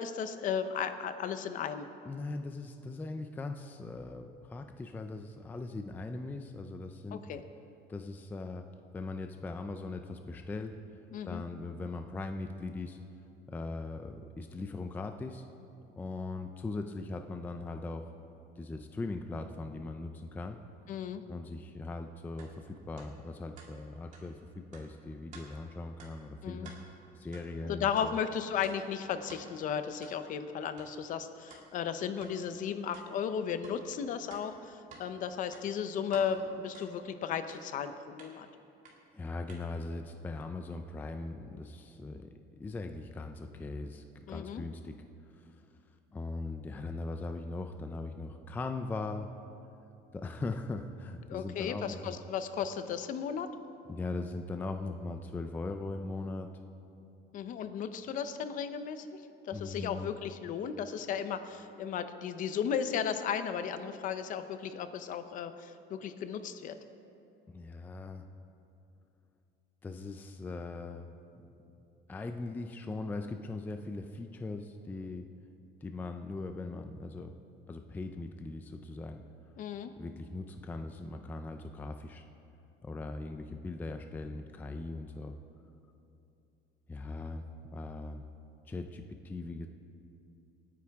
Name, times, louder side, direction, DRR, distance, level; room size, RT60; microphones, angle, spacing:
voice 1, 0.0-1.9 7.1-7.4 11.1-11.4 20.9-21.3 26.4-26.7 27.6-38.5 44.3-44.6 51.3-53.5 57.3-66.8 79.6-79.9, left 7 dB, 45° left, 10 dB, 0.7 m, -35 dB
voice 2, 2.1-7.3 7.9-8.7 8.9-10.8 11.2-13.0 13.5-15.4 16.0-18.1 18.6-20.6 21.3-26.7 27.1-28.1 39.1-42.3 42.6-45.0 45.3-45.6 46.1-49.3 50.1-52.2 53.9-56.5 59.5-60.1 67.5-68.3 69.8-71.1 72.1-75.3 75.8-77.4 77.7-79.2 80.0-82.3 82.8-85.4 86.9-87.4 87.7-88.3 88.7-89.7, left 3 dB, 10° left, 6 dB, 0.4 m, -40 dB
sound 1, 22.4-22.5 23.0-23.1 23.6-23.7 24.1-24.2 24.7-24.9 25.3-25.5 26.0-26.1 26.5-26.8 27.3-27.5 27.9-28.1 28.6-28.8 29.3-29.4 30.0-30.2 30.8-30.9 31.5-31.6 32.2-32.3 32.9-33.1 33.6-33.8 34.3-35.1 35.4-36.3 36.7-36.9 37.5-37.6 38.2-38.3 38.8-38.9 39.5-39.6, right 5 dB, 40° right, 2.5 m, -52 dB
27.5 x 9.4 x 3.6 m, 2.8 s
cardioid pair, 170°, 19 cm